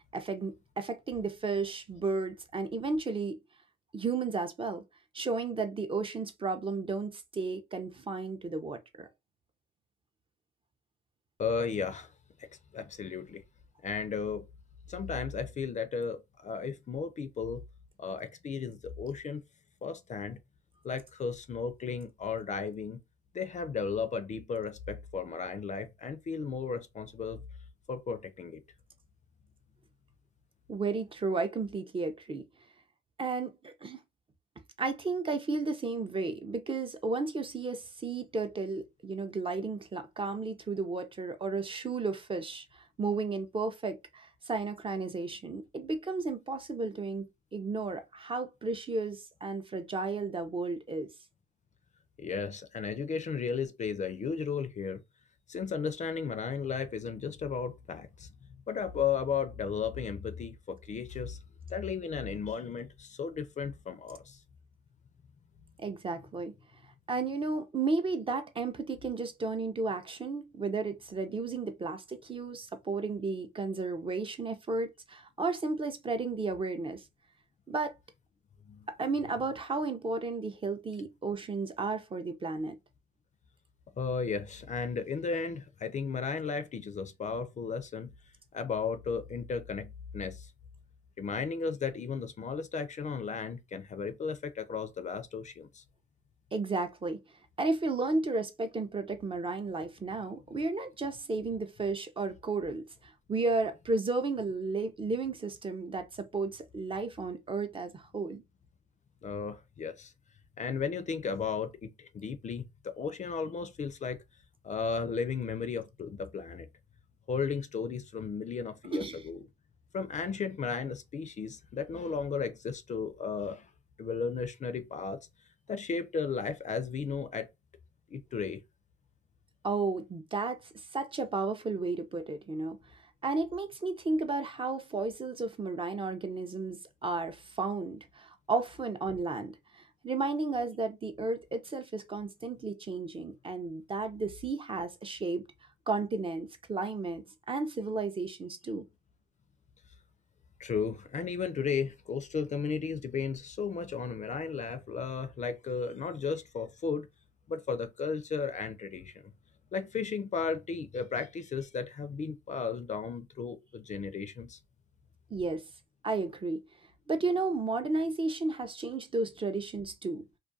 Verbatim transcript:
affect, affecting the fish, birds, and eventually humans as well, showing that the ocean's problem don't stay confined to the water. Uh, yeah, ex- absolutely. And uh, sometimes I feel that uh, uh, if more people uh, experience the ocean firsthand, like uh, snorkeling or diving, they have developed a deeper respect for marine life and feel more responsible for protecting it. Very true. I completely agree. And I think I feel the same way because once you see a sea turtle, you know, gliding cla calmly through the water or a shoal of fish moving in perfect synchronization, it becomes impossible to in- ignore how precious and fragile the world is. Yes, and education really plays a huge role here, since understanding marine life isn't just about facts, but ab- about developing empathy for creatures that live in an environment so different from ours. Exactly. And you know, maybe that empathy can just turn into action, whether it's reducing the plastic use, supporting the conservation efforts, or simply spreading the awareness. But I mean, about how important the healthy oceans are for the planet. Uh, yes, and in the end, I think marine life teaches us powerful lesson about uh, interconnectedness, reminding us that even the smallest action on land can have a ripple effect across the vast oceans. Exactly. And if we learn to respect and protect marine life now, we are not just saving the fish or corals. We are preserving a li- living system that supports life on Earth as a whole. Uh, yes. And when you think about it deeply, the ocean almost feels like a living memory of pl- the planet, holding stories from millions of years ago, from ancient marine species that no longer exist to uh, evolutionary paths that shaped uh, life as we know at it today. Oh, that's such a powerful way to put it, you know. And it makes me think about how fossils of marine organisms are found, often on land, reminding us that the earth itself is constantly changing and that the sea has shaped continents, climates, and civilizations too. True, and even today, coastal communities depend so much on marine life, uh, like uh, not just for food, but for the culture and tradition, like fishing party uh, practices that have been passed down through generations. Yes, I agree. But you know, modernization has changed those traditions too.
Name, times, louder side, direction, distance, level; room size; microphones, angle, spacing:
voice 1, 0.1-3.4 3.9-4.8 5.1-9.1 30.7-32.4 33.2-34.0 34.8-47.3 47.5-51.1 65.8-66.5 67.1-77.0 77.7-77.9 78.9-82.8 96.5-97.2 97.6-108.4 118.9-119.3 129.6-145.4 145.9-148.8 165.3-165.6 166.0-166.6 167.1-170.3, right 3 dB, 25° right, 0.5 m, -33 dB
voice 2, 11.4-12.1 12.4-12.5 12.7-13.4 13.8-14.4 14.9-17.6 18.0-19.4 19.8-20.4 20.8-23.0 23.3-27.4 27.9-28.6 52.2-55.0 55.5-58.3 58.7-61.4 61.7-64.4 78.7-78.9 84.0-88.1 88.5-90.5 91.2-95.8 109.2-110.1 110.6-114.2 114.6-116.7 117.3-119.5 119.9-123.7 124.0-125.2 125.7-127.5 128.1-128.6 150.6-157.1 157.5-159.2 159.7-164.6, left 5 dB, 35° left, 0.4 m, -35 dB
2.3 x 2.2 x 2.6 m
cardioid pair, 90°, 20 cm